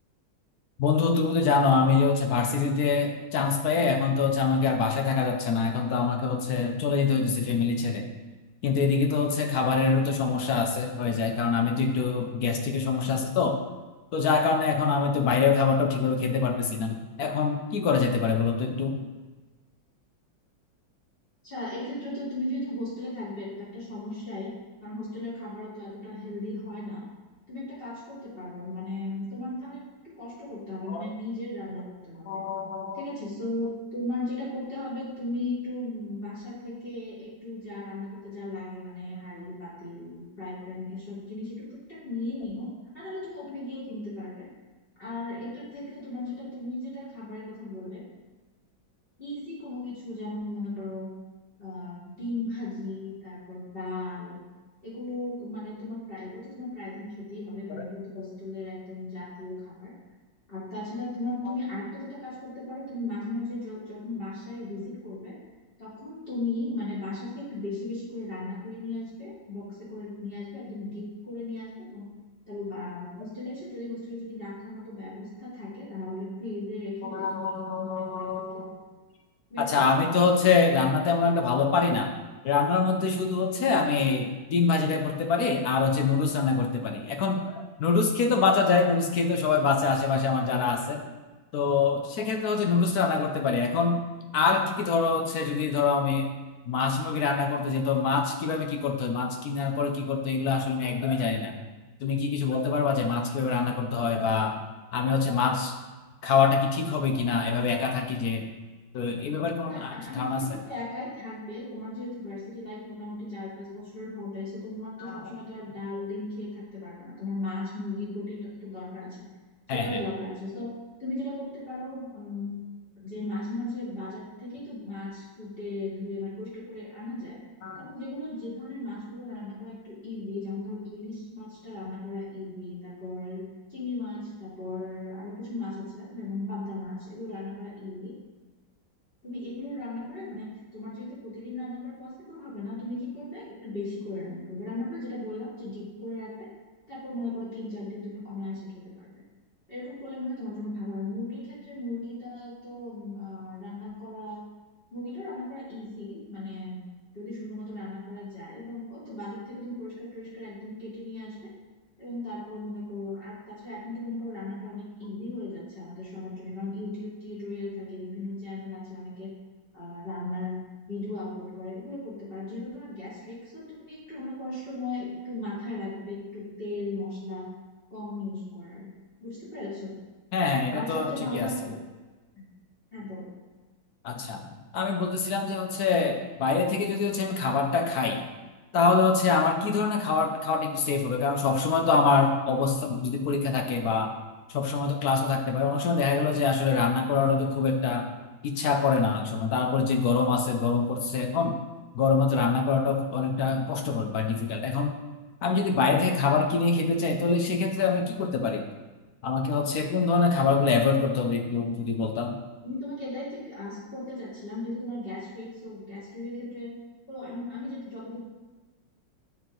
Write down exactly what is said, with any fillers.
বন্ধু, তুমি তো জানো আমি যে হচ্ছে ভার্সিটিতে চান্স পেয়ে এখন তো হচ্ছে আমাকে আর বাসায় থাকা যাচ্ছে না। এখন তো আমাকে হচ্ছে চলে যেতে হচ্ছে ফ্যামিলি ছেড়ে। কিন্তু এদিকে তো হচ্ছে খাবারেরও তো সমস্যা আছে, হয়ে যায়, কারণ আমি তো একটু গ্যাস্ট্রিকের সমস্যা আছে তো। তো যার কারণে এখন আমি তো বাইরের খাবারটা ঠিকভাবে খেতে পারতেছি না। এখন কি করা যেতে পারে বলো তো একটু। আচ্ছা, এই ক্ষেত্রে তো তুমি যেহেতু হোস্টেলে থাকবে, এটা তো একটা সমস্যাই। কারণ হোস্টেলের খাবারও তো এতটা হেলদি হয় না। তুমি একটা কাজ করতে পারো, মানে তোমার তাহলে একটু কষ্ট করতে হবে, মানে নিজের রান্না করতে হবে। ঠিক আছে, সো তোমার যেটা করতে হবে, তুমি একটু বাসা থেকে একটু যা রান্না করতে যা লাগে, মানে হাঁড়ি পাতিল ফ্রাই প্যান এসব জিনিস একটু টুকটাক নিয়ে নিও। আর নাহলে তুমি ওখানে গিয়ে কিনতে পারবে। আর এটার থেকে তোমার যেটা, তুমি যেটা খাবারের কথা বললে, ইজি কোনো কিছু, যেমন মনে করো আহ ডিম ভাজি, তারপর ডাল, এগুলো মানে তোমার প্রায়, এগুলো তো তোমার প্রায় দিন খেতেই হবে, কারণ এগুলো তো হোস্টেলের একদম জাতীয় খাবার। আর তাছাড়া তোমার, তুমি আরেকটা যেটা কাজ করতে পারো, তুমি মাঝে মাঝে য- যখন বাসায় ভিজিট করবে, তখন তুমি মানে বাসা থেকে একটু বেশি বেশি করে রান্না করে নিয়ে আসবে, বক্সে করে নিয়ে আসবে, একদম ডিপ করে নিয়ে আসবে। এবং তারপর হোস্টেলে এসে, যদি হোস্টেলে যদি রাখার মতো ব্যবস্থা থাকে, তাহলে ফ্রিজে রেখে দিও, তুমি যখন মনে করে একটু খেতে আচ্ছা, বুঝছো। আমি তো হচ্ছে রান্নাতে আমরা একটা ভালো পারি না। রান্নার মধ্যে শুধু হচ্ছে আমি ডিম ভাজিটা করতে পারি আর হচ্ছে নুডলস রান্না করতে পারি। এখন নুডলস খেয়ে তো বাঁচা যায়, নুডলস খেয়ে তো সবাই বাঁচে আশেপাশে আমার যারা আছে। তো সেক্ষেত্রে হচ্ছে নুডলসটা রান্না করতে পারি। এখন আর কি কি ধরো হচ্ছে, যদি ধরো আমি মাছ মুরগি রান্না করতে চাই, তো মাছ কিভাবে কি করতে হয়, মাছ কেনার পরে কি করতে হয়, এগুলো আসলে আমি একদমই জানি না। তুমি কি কিছু বলতে পারবা যে মাছ কিভাবে রান্না করতে হয়, বা আমি হচ্ছে মাছ খাওয়াটা কি ঠিক হবে কিনা এভাবে একা থাকি যে। তো এই ব্যাপারে কোনো না, ধারণা তুমি আছে? তো একাই থাকবে, তোমার যেহেতু ভার্সিটি লাইফ মোটামুটি চার পাঁচ বছর হবে, সো তোমার তো সবসময় তো আর ডাল ডিম খেয়ে থাকতে পারবে না, তোমার মাছ মুরগি প্রোটিনটা তো একটু দরকার আছে, হ্যাঁ, সেটারও হ্যাঁ। দরকার আছে। তো তুমি যেটা করতে পারো, উম, যে মাঝে মাঝে বাজার থেকেই তো মাছ কুটে ধুয়ে মানে পরিষ্কার করে আনা যায়। তখন যেগুলো, যে ধরনের মাছগুলো রান্না করা একটু ইজি, যেমন ধরো ইলিশ মাছটা রান্না করা ইজি, তারপর চিংড়ি মাছ, তারপর আরো কিছু মাছ আছে যেমন পাবদা মাছ, এগুলো রান্না করা ইজি। তুমি এগুলো রান্না করে, মানে তোমার যেহেতু প্রতিদিন রান্না করা পসিবল হবে না, তুমি কি করবে, একটু বেশি করে রান্না করবে। রান্না করে যেটা বললাম যে ডিপ করে রাখবে, তারপর মনে করো তিন চার দিন তুমি অনায়াসে খেতে পারবে। এরকম করলে মনে হয় তোমার জন্য ভালো হয়। মুরগির ক্ষেত্রে, মুরগিটা তো উম, আহ, রান্না করা, মুরগিটা রান্না করা ইজি, মানে যদি সুন্দর মতো রান্না করা যায়, এবং ওই তো বাজার থেকে তুমি পরিষ্কার টরিষ্কার একদম কেটে নিয়ে আসবে। এবং তারপর মনে করো, আর তাছাড়া এখন তো মনে করো রান্নাটা অনেক ইজি হয়ে যাচ্ছে আমাদের সবার জন্য, কারণ ইউটিউব টিউটোরিয়াল থাকে, বিভিন্ন চ্যানেল আছে, অনেকে আহ, রান্নার ভিডিও আপলোড করে, এগুলো করতে পারো। যেহেতু তোমার গ্যাস্ট্রিক, তো তুমি একটু রান্না করার সময় একটু মাথায় রাখবে একটু তেল মশলা কম ইউজ করার। বুঝতে পেরেছো? হ্যাঁ, হ্যাঁ, এটা আর তো সাথে ঠিকই আমার, আছে। হ্যাঁ বলো। আচ্ছা, আমি বলতেছিলাম যে হচ্ছে বাইরে থেকে যদি হচ্ছে আমি খাবারটা খাই, তাহলে হচ্ছে আমার কি ধরনের খাবার খাওয়াটা একটু সেফ হবে, কারণ সবসময় তো আমার অবস্থা, যদি পরীক্ষা থাকে বা সবসময় তো ক্লাসও থাকতে পারে, অনেক সময় দেখা গেলো যে আসলে রান্না করার তো খুব একটা ইচ্ছা করে না অনেক সময়। তারপরে যে গরম আছে, গরম করছে এখন, গরমে তো রান্না করাটা অনেকটা কষ্টকর বা ডিফিকাল্ট। এখন আমি যদি বাইরে থেকে খাবার কিনে খেতে চাই, তাহলে সেক্ষেত্রে আমি কি করতে পারি? আমাকে হচ্ছে কোন ধরনের খাবারগুলো অ্যাভয়েড করতে হবে একটু যদি বলতাম। আমি তোমাকে এটাই ঠিক আস্ক করতে চাচ্ছিলাম, যেহেতু তোমার গ্যাস্ট্রিক, তো গ্যাস্ট্রিকের ক্ষেত্রে তো আমি আমি যেটা যতটুকু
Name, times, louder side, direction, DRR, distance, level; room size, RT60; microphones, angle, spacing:
voice 1, 0.8-8.0 8.6-13.6 14.1-19.0 30.9-31.0 32.3-33.1 57.7-57.8 58.2-58.3 77.0-78.7 79.6-82.1 82.4-91.0 91.5-94.0 94.3-96.3 96.7-101.5 102.0-104.6 104.9-105.7 106.2-108.5 108.9-110.5 115.0-115.3 119.7-120.0 127.6-127.8 180.3-181.5 184.0-184.5 184.7-188.3 188.7-194.1 194.5-198.1 198.4-201.6 201.9-204.9 205.4-208.6 209.2-212.4, left 5 dB, 65° left, 4 dB, 1.0 m, -25 dB
voice 2, 21.4-24.5 24.8-27.0 27.5-29.8 30.2-32.4 32.9-44.5 45.0-48.0 49.2-51.1 51.6-54.4 54.8-59.9 60.5-65.3 65.8-72.1 72.5-78.6 79.5-79.8 109.6-119.3 119.7-120.7 121.0-122.6 123.0-127.4 127.7-133.4 133.7-138.2 139.2-146.5 146.9-148.7 148.9-149.1 149.7-154.4 154.9-156.9 157.1-161.5 162.0-169.3 169.7-170.6 170.9-177.5 177.9-178.9 179.2-179.9 180.7-181.8 182.9-183.3 212.6-216.7 217.1-218.2, left 2 dB, 30° left, -9 dB, 2.4 m, -36 dB
8.3 x 4.2 x 3.8 m, 1.3 s
omnidirectional pair, 2.1 m